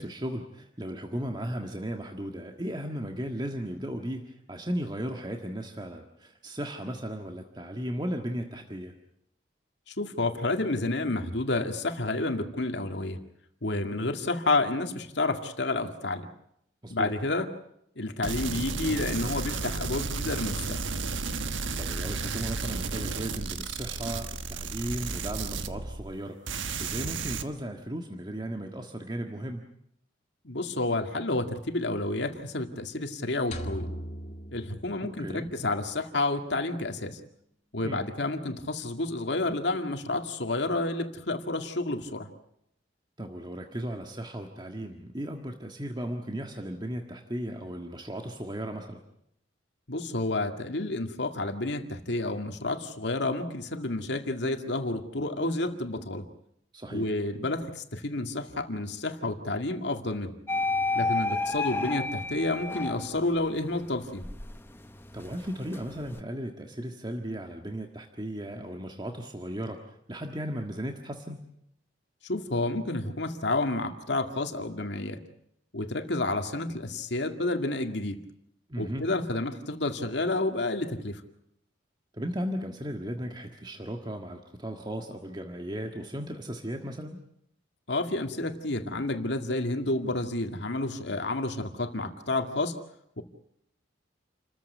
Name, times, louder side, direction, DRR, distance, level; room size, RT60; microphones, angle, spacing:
voice 1, 0.0-8.9 16.8-17.1 21.8-29.6 35.0-35.5 37.8-38.0 43.2-49.0 56.7-57.1 65.1-71.4 78.7-79.1 82.1-87.2, equal, 20° right, 3 dB, 1.6 m, -36 dB
voice 2, 9.9-13.2 13.6-16.3 16.9-17.5 18.0-20.8 30.4-33.9 34.5-37.2 37.7-42.3 49.9-56.3 56.9-60.3 60.9-64.2 72.2-75.2 75.7-78.2 78.8-81.2 87.9-92.8 93.2-93.3, left 2 dB, 65° left, 6 dB, 2.2 m, -30 dB
sound 1, 18.2-26.2 26.5-27.4, right 4 dB, 80° right, 1.3 m, -33 dB
sound 2, 33.5-35.8, equal, 35° left, 2.1 m, -39 dB
sound 3, 60.5-63.3 63.8-66.2, left 3 dB, 10° left, 0.9 m, -31 dB
29.0 x 14.5 x 9.5 m, 0.76 s
head